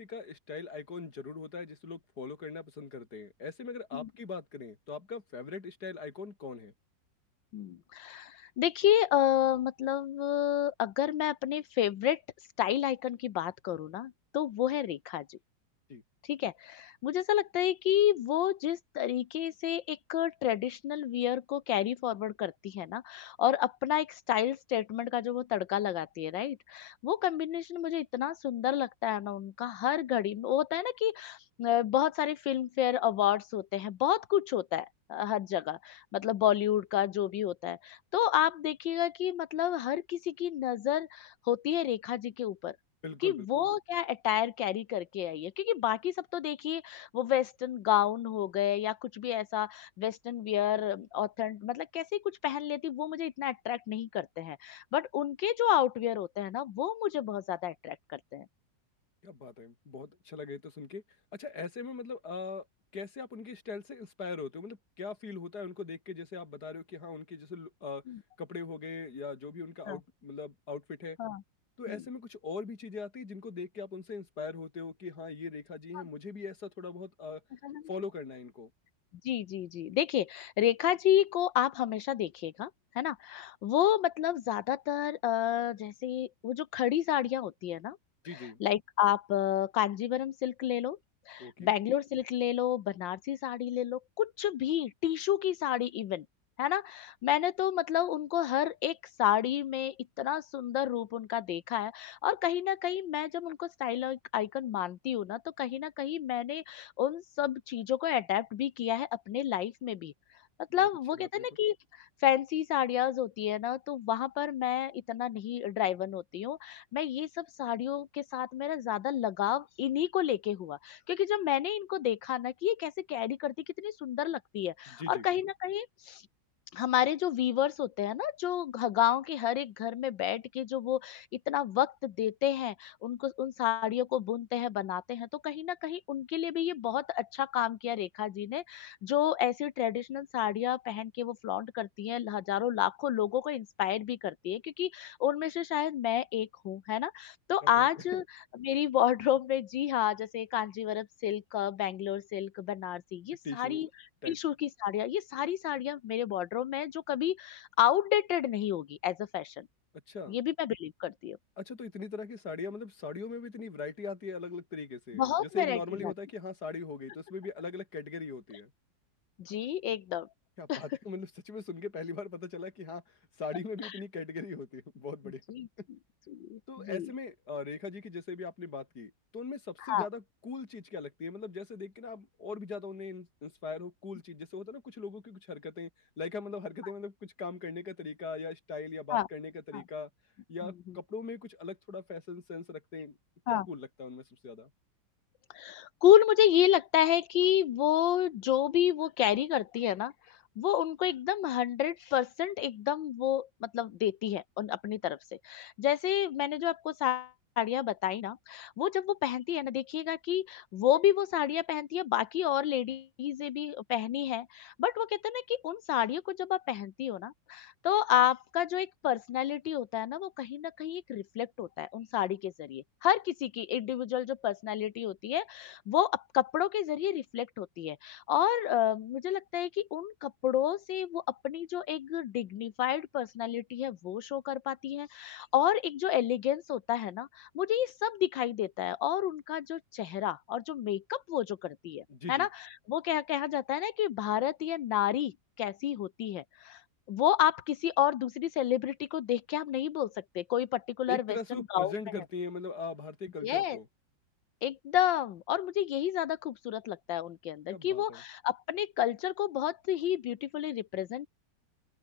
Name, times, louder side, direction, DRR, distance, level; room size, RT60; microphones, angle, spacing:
voice 1, 0.0-6.7 15.9-16.0 43.0-43.4 59.2-61.0 61.3-62.6 62.9-68.0 68.4-71.2 71.8-77.4 77.9-78.7 88.2-88.6 91.4-91.7 110.8-110.9 111.2-111.4 124.9-125.2 147.6-148.2 153.4-153.9 154.2-154.4 160.1-160.4 161.6-168.7 170.6-173.0 173.4-175.4 175.8-175.9 176.7-185.9 186.2-190.1 190.5-193.2 193.5-194.7 242.1-242.5 251.1-253.8 257.7-258.2, left 5 dB, 60° left, 3.3 m, -40 dB
voice 2, 7.5-15.4 16.2-42.8 43.2-58.4 68.1-68.2 69.9-70.0 71.2-71.4 71.9-72.0 77.6-77.8 79.2-88.0 88.2-91.0 91.3-96.2 96.6-110.4 110.7-126.3 126.7-148.2 148.6-153.9 154.2-159.7 160.3-161.4 165.1-166.1 169.4-170.3 170.7-170.8 173.8-174.0 175.5-175.7 176.3-177.1 179.8-180.1 189.1-189.3 189.7-189.8 193.5-193.6 195.5-205.2 205.4-251.9 253.4-253.8 254.6-261.3, left 12 dB, 80° left, 1.7 m, -30 dB
open air
omnidirectional pair, 2.0 m